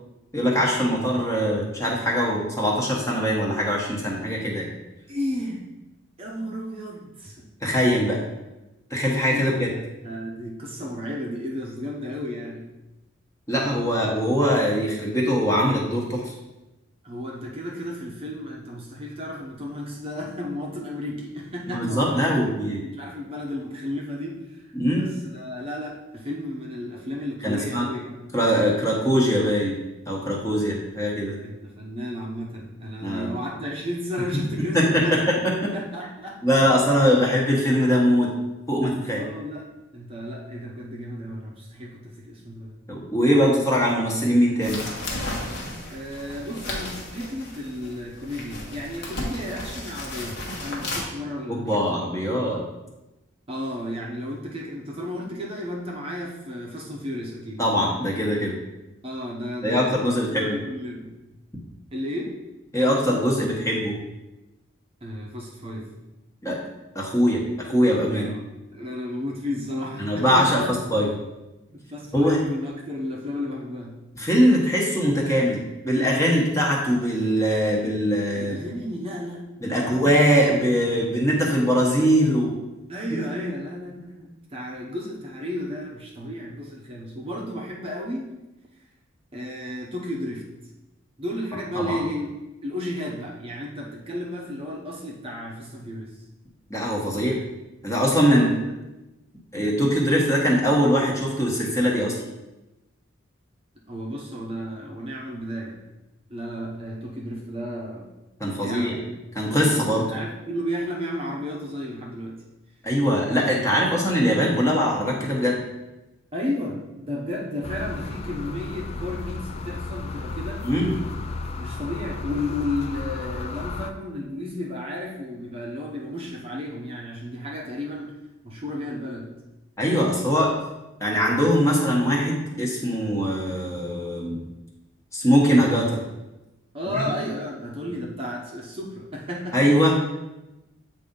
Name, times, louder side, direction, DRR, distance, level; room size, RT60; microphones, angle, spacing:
voice 1, 0.3-4.7 7.6-8.2 8.9-9.7 13.5-16.3 21.7-22.8 24.7-25.1 27.4-27.8 28.3-29.7 30.1-31.4 33.0-33.3 34.7-35.5 36.4-38.3 38.7-39.2 42.9-44.8 51.5-52.6 57.6-58.5 59.6-60.6 62.7-63.9 66.4-66.6 66.9-68.3 70.0-71.1 72.1-72.4 74.2-78.6 79.6-82.5 83.1-83.3 91.7-92.0 96.7-97.4 97.8-98.5 99.5-102.2 108.4-109.0 109.3-110.1 112.8-115.6 120.6-121.0 129.8-130.5 131.0-134.4 135.1-136.0 139.5-140.1, equal, 15° left, -3 dB, 1.2 m, -22 dB
voice 2, 5.1-5.7 6.2-7.5 9.3-9.6 10.0-12.7 17.0-28.3 31.4-36.7 39.1-39.7 39.9-42.8 45.9-52.0 53.5-57.6 59.0-61.2 61.9-62.4 65.0-65.9 68.1-71.0 71.7-74.0 78.3-79.5 79.8-80.2 80.5-80.8 82.9-88.3 89.3-90.5 91.2-92.3 92.6-96.2 98.2-98.7 103.9-105.8 106.3-108.1 108.6-109.0 109.4-112.4 116.3-120.7 121.6-128.1 128.4-129.3 136.7-139.7, left 1 dB, 30° right, -2 dB, 0.8 m, -33 dB
sound 1, 44.6-51.0, left 1 dB, 55° left, 1.3 m, -34 dB
sound 2, 117.6-123.9, left 3 dB, 30° left, 0.3 m, -33 dB
8.2 x 2.7 x 5.2 m, 0.99 s
head